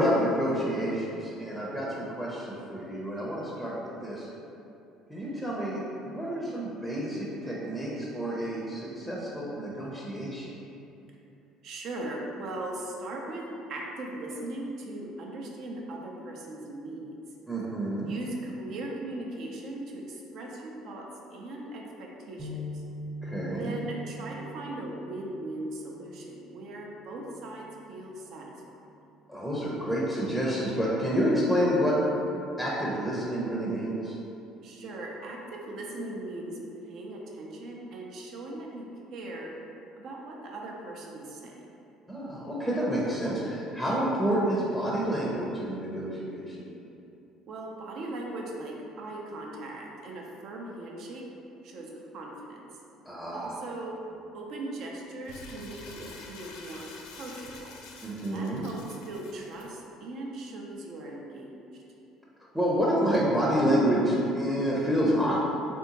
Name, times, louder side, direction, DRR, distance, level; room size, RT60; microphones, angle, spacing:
voice 1, 0.0-4.3 5.1-10.5 17.5-18.2 23.2-23.7 29.3-32.0 32.6-34.2 42.1-46.7 53.1-53.5 58.0-58.6 62.5-65.4, equal, ahead, -5 dB, 0.6 m, -28 dB
voice 2, 1.9-2.3 11.6-17.1 18.0-22.8 23.5-28.5 34.6-36.6 36.8-39.5 40.0-41.7 47.5-51.2 51.6-52.7 53.3-54.0 54.3-56.9 57.2-57.7 58.3-58.8 59.1-61.8, right 2 dB, 60° right, -1 dB, 0.5 m, -39 dB
sound 1, 22.4-26.7 27.1-27.4 28.2-28.6, left 1 dB, 25° right, 0.9 m, -42 dB
Crumpling crinkling, 55.2-59.7, left 3 dB, 70° left, 0.3 m, -47 dB
3.4 x 2.6 x 2.9 m, 2.8 s
hypercardioid pair, 60°, 0 cm